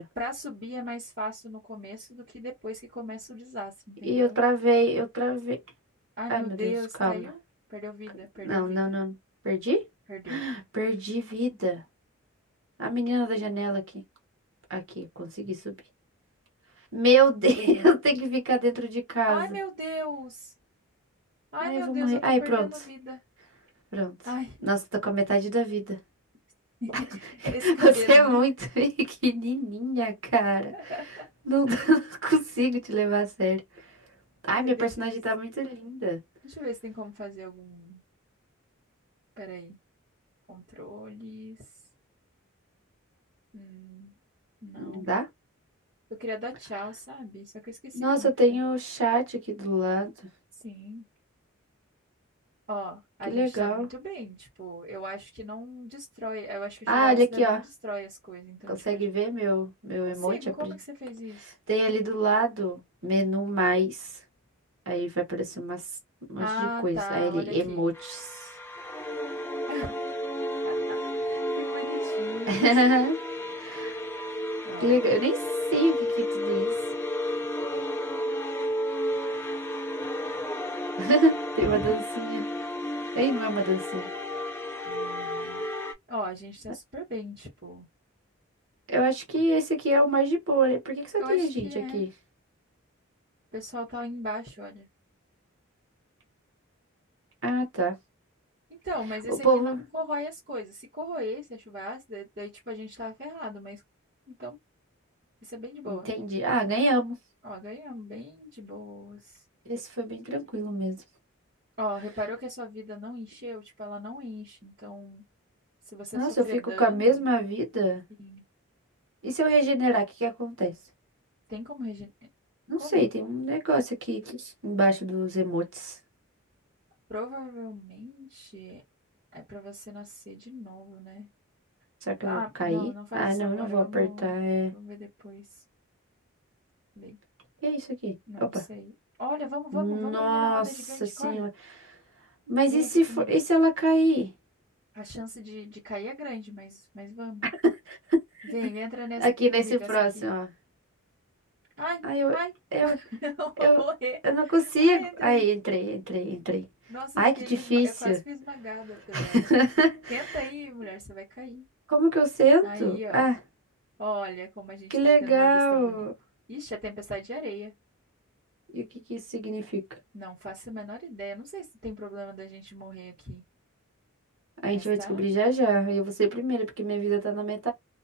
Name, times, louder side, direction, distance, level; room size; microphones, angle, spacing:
voice 1, 0.1-4.4 6.2-7.4 7.7-8.9 10.1-10.4 19.3-20.5 21.5-23.2 24.2-24.6 26.8-28.4 30.7-31.3 31.7-31.9 34.5-35.2 36.4-38.0 39.4-39.8 40.5-41.6 43.5-44.1 44.6-45.1 46.2-48.6 50.6-51.0 52.7-59.0 60.0-61.5 66.4-67.8 69.7-70.0 70.6-72.7 74.6-75.0 81.6-82.0 84.8-85.7 86.1-87.9 91.2-92.1 93.5-94.9 98.8-103.8 104.3-104.6 105.4-106.1 107.4-109.4 111.8-115.2 115.9-117.3 118.2-118.4 121.5-122.3 122.8-123.1 127.1-128.8 129.3-131.3 132.2-134.3 134.7-135.5 137.0-137.2 138.3-138.9 139.2-141.5 142.7-143.4 144.9-147.4 148.4-149.3 149.5-149.9 150.1-150.3 151.8-152.0 152.3-152.5 152.8-154.2 154.4-155.5 156.9-159.4 160.1-161.6 162.6-163.3 164.0-166.0 166.5-167.7 170.1-173.4 174.7-175.2, equal, 45° right, 1.3 m, -37 dB
voice 2, 4.0-5.6 6.3-6.7 7.0-7.3 8.4-9.1 9.4-9.9 10.3-11.8 12.8-14.0 14.7-15.7 16.9-19.4 21.6-22.7 23.9-24.1 24.6-26.0 27.6-30.9 31.4-33.6 34.5-36.2 44.8-45.3 47.9-50.1 53.3-53.9 56.9-57.6 58.7-60.8 61.7-64.0 64.9-65.8 66.3-68.3 72.5-73.2 73.6-74.0 74.8-75.4 75.7-76.7 81.0-82.5 83.1-84.1 88.9-91.7 91.9-92.1 97.4-97.9 99.3-99.8 105.9-107.1 109.7-111.0 116.1-116.4 116.8-118.0 119.2-120.7 122.7-125.9 132.1-134.7 137.6-138.1 138.4-138.6 139.7-140.7 141.2-141.5 142.5-144.3 147.6-148.5 149.2-150.5 152.0-152.3 152.7-152.9 153.6-153.8 154.2-156.6 157.2-158.2 159.1-160.2 161.9-163.4 164.9-166.1 168.7-169.8 174.6-177.7, right 1 dB, 65° right, 1.0 m, -25 dB
sound 1, 67.9-85.9, left 1 dB, 10° left, 0.3 m, -32 dB
2.6 x 2.3 x 2.6 m
head